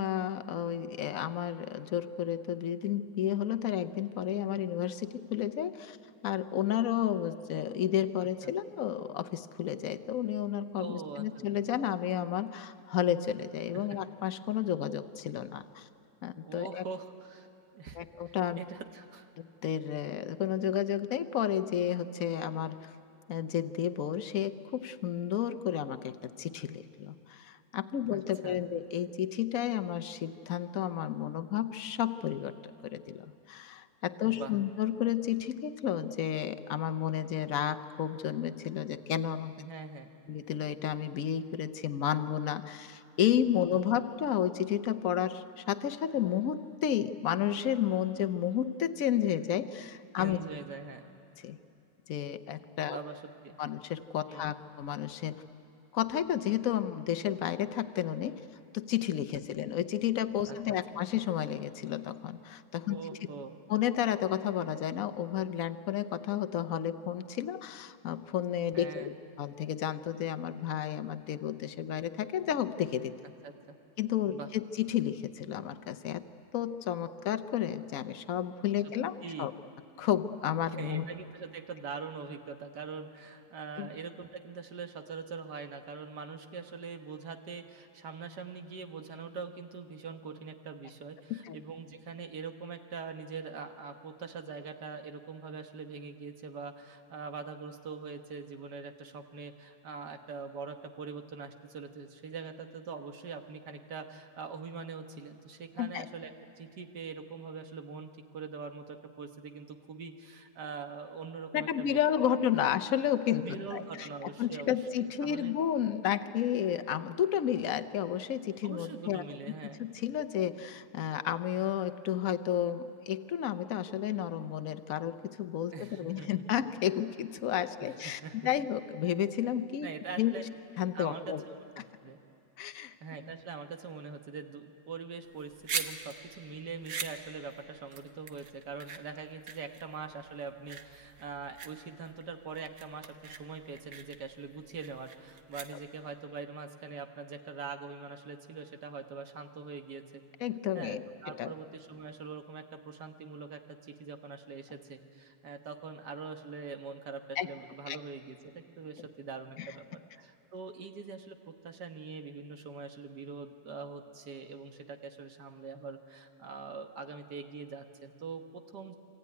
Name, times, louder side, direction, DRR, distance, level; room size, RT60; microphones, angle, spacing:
voice 1, 0.0-6.0 6.2-15.9 16.2-16.8 18.0-18.6 19.4-22.9 23.3-32.5 32.8-39.5 40.3-50.4 51.4-51.6 52.1-53.0 53.6-55.4 55.9-58.4 58.7-63.0 63.7-73.1 74.0-76.3 76.5-79.5 80.0-81.1 83.8-83.9 91.3-91.6 105.8-106.1 111.5-114.1 114.4-119.2 119.8-129.9 130.2-130.3 130.8-131.4 131.8-131.9 132.6-132.9 150.4-151.5 157.4-157.5 157.9-158.0 159.6-159.7, left 10 dB, 60° left, 11 dB, 1.2 m, -32 dB
voice 2, 10.8-11.4 13.7-14.0 16.4-17.5 17.7-18.0 18.3-19.3 28.1-28.6 34.2-34.5 39.6-40.1 43.7-43.8 50.2-51.1 52.8-53.6 54.3-54.6 59.4-59.7 60.5-61.0 62.9-63.6 68.7-69.2 73.4-73.8 74.3-74.5 79.2-79.5 80.7-112.3 113.4-114.8 115.2-115.5 118.6-119.8 125.7-126.5 127.8-128.4 129.8-130.4 130.9-132.2 133.0-150.2 150.7-169.0, right 5 dB, 90° right, 6 dB, 2.0 m, -43 dB
sound 1, 135.3-146.2, right 6 dB, 70° right, 1.7 m, -42 dB
27.0 x 22.0 x 9.5 m, 3.0 s
omnidirectional pair, 1.7 m